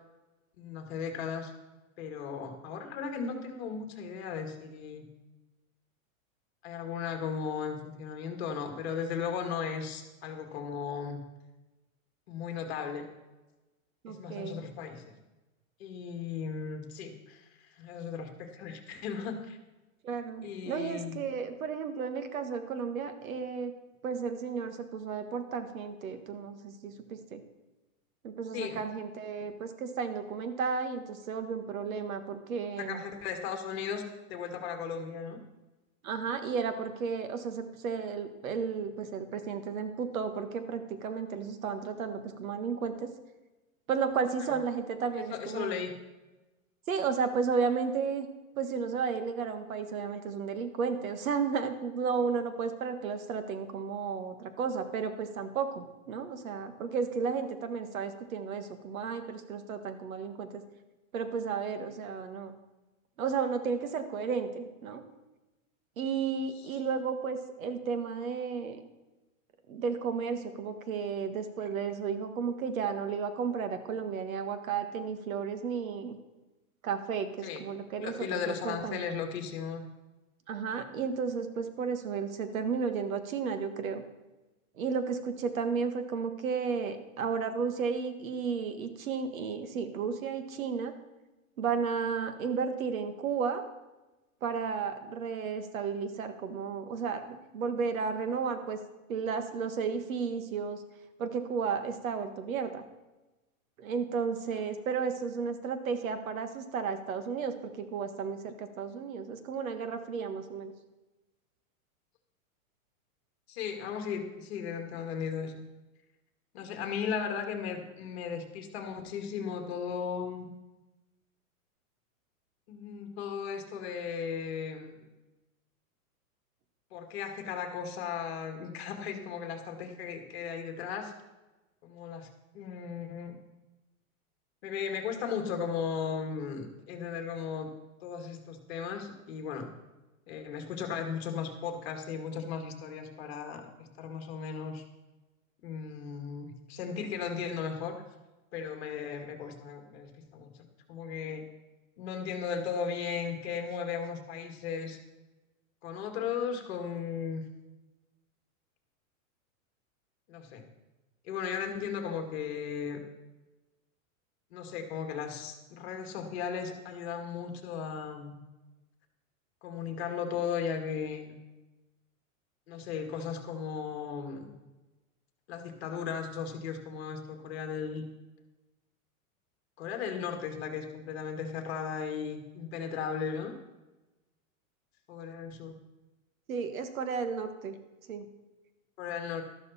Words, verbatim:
mm, hace décadas, pero ahora la verdad que no tengo mucha idea de si hay alguna como en funcionamiento o no, pero desde luego no es algo como muy notable, es Ok. más en los otros países. Y mm, sí, ese es otro aspecto del tema. Claro. No, y es Y que, por ejemplo, en el caso de Colombia, eh, pues el señor se puso a deportar gente, tú no sé si supiste, empezó a sí, sacar gente pues que está indocumentada y entonces se volvió un problema porque, sacar gente de Estados Unidos de vuelta para Colombia, ¿no? ajá, y era porque, o sea, se, se- el, el, pues el presidente se emputó porque prácticamente los estaban tratando pues como delincuentes, pues lo cual sí son, Ah, la gente también es eso, eso lo como, leí. sí, o sea, pues obviamente, pues si uno se va a delegar a un país, obviamente es un delincuente, o sea, no, uno no puede esperar que los traten como otra cosa, pero pues tampoco, ¿no? O sea, porque es que la gente también estaba discutiendo eso, como, ay, pero es que los tratan como delincuentes, pero pues a ver, o sea, no, o sea, uno tiene que ser coherente, ¿no? Y, y luego, pues, el tema de, del comercio, como que después de eso dijo como que ya no le iba a comprar a Colombia ni aguacate, ni flores, ni café, que es Sí, como lo que lo- y lo nosotros de los exportamos. aranceles loquísimos. Ajá, y entonces pues por eso él se terminó yendo a China, yo creo. Y lo que escuché también fue como que ahora Rusia y, y, y China, y sí, Rusia y China van a invertir en Cuba para reestabilizar como, o sea, volver a renovar pues las, los edificios, porque Cuba está vuelto mierda. Entonces, pero eso es una estrategia para asustar a Estados Unidos, porque Cuba está muy cerca de Estados Unidos. Es como una guerra fría, más o menos. Sí, algo así, sí, de- tengo entendido eso. No sé, a mí la verdad que me, me despista muchísimo todo, mm, todo esto de por qué hace cada cosa cada país, como que la estrategia que, que hay detrás, como las... mm, me, me- me cuesta mucho como mm, entender como todos estos temas y bueno, eh, me escucho cada vez muchos más podcasts y muchas más historias para estar más o menos mm, sentir que lo entiendo mejor, pero me, me cuesta, me, me despista mucho. Es como que no entiendo del todo bien qué mueve a unos países con otros, con... no sé. Y bueno, yo ahora entiendo como que, no sé, como que las redes sociales ayudan mucho a comunicarlo todo, ya que, no sé, cosas como las dictaduras o sitios como esto, Corea del Corea del Norte es la que es completamente cerrada y impenetrable, ¿no? O Corea del Sur. Sí, es Corea del Norte, sí. Corea del Norte.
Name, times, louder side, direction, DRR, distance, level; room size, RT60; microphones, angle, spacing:
voice 1, 0.6-1.5 2.0-5.0 6.6-11.2 12.3-13.1 14.1-15.1 15.8-19.6 20.4-21.2 28.5-28.8 32.8-34.0 34.3-35.4 44.5-44.6 45.3-45.9 77.4-77.6 78.0-79.8 80.9-81.0 104.5-104.6 113.5-115.5 116.5-120.5 122.7-125.1 126.9-131.1 131.8-132.3 132.5-133.3 134.6-137.7 138.0-139.7 140.3-144.8 145.6-148.0 148.5-150.5 150.9-151.4 152.0-155.0 155.8-157.4 160.3-160.6 161.2-163.0 164.5-168.4 169.6-171.4 172.7-174.5 175.5-178.0 179.8-183.5 185.1-185.7 189.0-189.4, left 7 dB, 45° left, 4 dB, 2.1 m, -36 dB
voice 2, 14.0-14.6 20.0-23.7 24.0-27.4 28.2-33.0 36.0-43.1 43.9-45.8 46.9-48.3 48.6-60.6 61.1-62.5 63.2-65.0 66.0-68.8 69.7-76.2 76.8-79.0 80.5-84.0 84.8-90.9 91.6-93.6 94.4-98.8 99.1-100.8 101.2-102.8 103.8-110.7 186.5-187.8 188.1-188.3, right 6 dB, 70° right, 9 dB, 1.7 m, -33 dB
13.0 x 12.0 x 4.2 m, 1.1 s
supercardioid pair, 165°, 42 cm